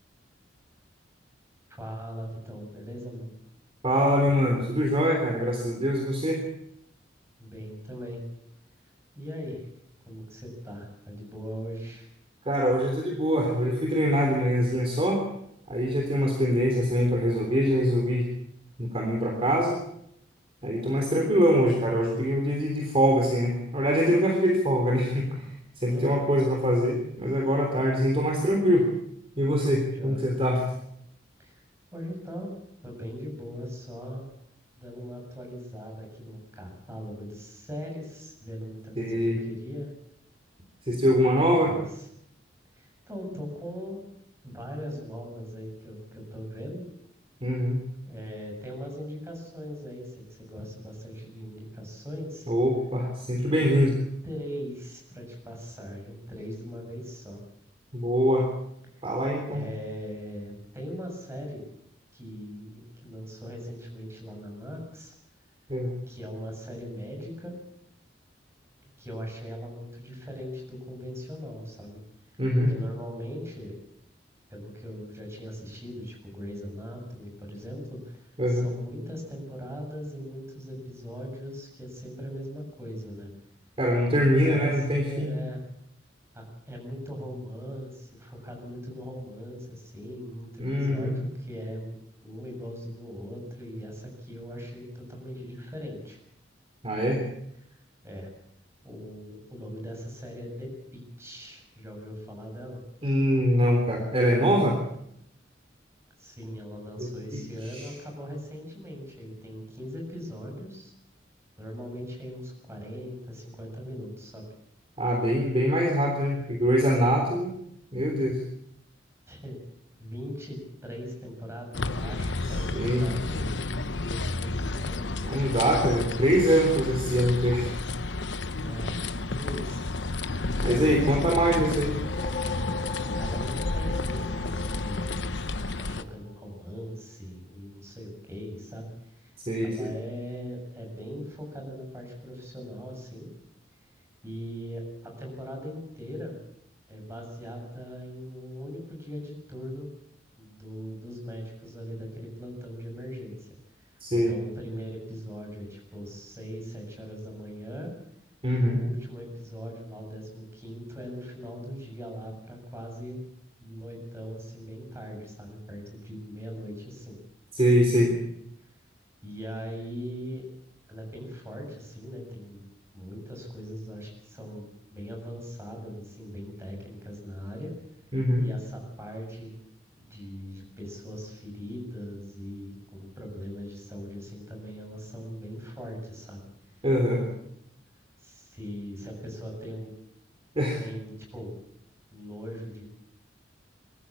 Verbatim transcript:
Fala, Vitão, beleza, mano? Fala, meu mano. Tudo jóia, cara? Graças a Deus. E você? Bem também. E aí, como que você tá? Tá de boa hoje? Cara, hoje eu tô de boa. Hoje eu fui treinar de manhãzinha só. Aí já tem umas pendências também para resolver. Já resolvi no caminho para casa. Aí tô mais tranquilão hoje, cara. Hoje eu peguei um dia de, de folga, assim, né? Na verdade, a gente nunca fica de folga, né? Sempre tem uma coisa para fazer. Mas agora à tarde, assim, tô mais tranquilo. E você? Como que você Joia. tá? Hoje então, tô bem de boa, só dando uma atualizada aqui no catálogo de séries, vendo muita coisa que eu E, queria. assistiu alguma nova? Mas, então, tô com várias novas aí que eu, que eu tô vendo. Uhum. É, tem umas indicações aí, sei que você gosta bastante de indicações. Opa, sempre Tem bem-vindo. três pra te passar, viu? Três de uma vez só. Boa. Fala aí, então. É, tem uma série que, que lançou recentemente lá na Max, É. que é uma série médica, que eu achei ela muito diferente do convencional, sabe? Porque Uhum. normalmente, pelo que eu já tinha assistido, tipo Grey's Anatomy, por exemplo, são Uhum. muitas temporadas e muitos episódios que é sempre a mesma coisa, né? Cara, não E termina, né? Não essa tem fim. é, é muito romance, focado muito no romance, assim, muito episódio Uhum. que é um igualzinho ao outro, e essa aqui eu achei totalmente diferente. Ah, é? É, o, o nome dessa série é The Pitt, já ouviu falar dela? Hum, não, cara. Ela é nova? Sim, ela lançou esse ano, Ixi. acabou recentemente, aí tem quinze episódios, normalmente aí uns quarenta, cinquenta minutos, sabe? Ah, bem, bem mais rápido, né? Porque Grey's Anatomy, meu Deus. Vinte e três temporadas, eu acho, três Ei, episódios por, por episódio. não dá, cara. Três anos pra esse ano inteiro. É, tipo isso. Mas aí, conta mais isso aí. Ela é muito parecida com esses focando romance e não sei o que, sabe? Sei, Ela sei. é, é bem focada na parte profissional, assim, e a temporada inteira é baseada em um único dia de turno do- dos médicos ali daquele plantão de emergência. Então, o Sei. primeiro episódio é tipo seis, sete horas da manhã, e o Uhum. último episódio, lá o décimo quinto, é no final do dia, lá pra quase noitão, assim, bem tarde, sabe? Perto de meia-noite, assim. Sei, sei. E aí, ela é bem forte, assim, né? Tem muitas coisas, eu acho que são bem avançadas, assim, bem técnicas na área. E Uhum. essa parte de, de pessoas feridas e com problemas de saúde, assim, também elas são bem fortes, sabe? Aham. Se, se a pessoa tem, tem tipo, nojo de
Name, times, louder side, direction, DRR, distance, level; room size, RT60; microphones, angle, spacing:
voice 1, 1.8-3.3 7.4-8.2 9.1-9.7 10.1-12.1 25.9-26.4 29.9-30.4 31.4-31.6 31.9-32.5 32.8-34.2 34.8-39.9 41.2-42.1 42.7-44.0 44.4-46.8 48.1-52.5 53.5-53.8 54.2-57.4 58.9-59.0 59.5-61.6 62.1-65.2 66.1-67.5 69.0-72.0 72.3-73.7 74.5-83.3 84.2-85.6 86.3-92.0 92.2-96.2 97.7-97.8 98.0-98.3 98.8-102.8 106.2-110.9 111.6-114.5 119.3-119.6 120.0-125.4 128.6-129.9 130.6-131.8 133.2-135.3 135.6-143.3 143.8-143.9 144.2-146.4 146.9-149.9 150.4-153.5 153.7-153.9 154.3-157.9 158.5-163.2 163.6-167.2 168.6-168.7 169.2-170.5 170.9-172.7 172.9-177.7 178.4-179.6 179.9-186.4 186.7-186.8 187.2-187.4 188.2-189.9 190.8-191.5 192.1-192.8, equal, 15° right, 2 dB, 7.3 m, -40 dB
voice 2, 3.8-6.4 12.5-15.2 15.7-18.3 18.8-19.8 20.6-28.9 29.4-30.7 39.0-39.4 40.8-41.7 47.4-47.8 52.5-53.9 57.9-58.5 59.0-59.6 65.7-65.9 72.4-72.7 78.4-78.7 83.8-85.4 90.6-91.2 96.8-97.2 103.0-104.8 107.0-107.4 107.7-107.9 115.0-117.6 117.9-118.4 122.7-123.1 125.2-127.7 130.6-132.0 139.5-139.9 154.0-154.3 158.4-158.8 167.5-168.1 178.1-178.4 186.8-187.3 190.6-190.8, equal, 35° right, 2 dB, 3.5 m, -24 dB
sound 1, 121.7-136.0, left 2 dB, 80° left, 1.0 m, -31 dB
sound 2, 131.9-136.4, left 4 dB, 55° left, 3.3 m, -37 dB
22.5 x 14.5 x 8.7 m, 0.75 s
head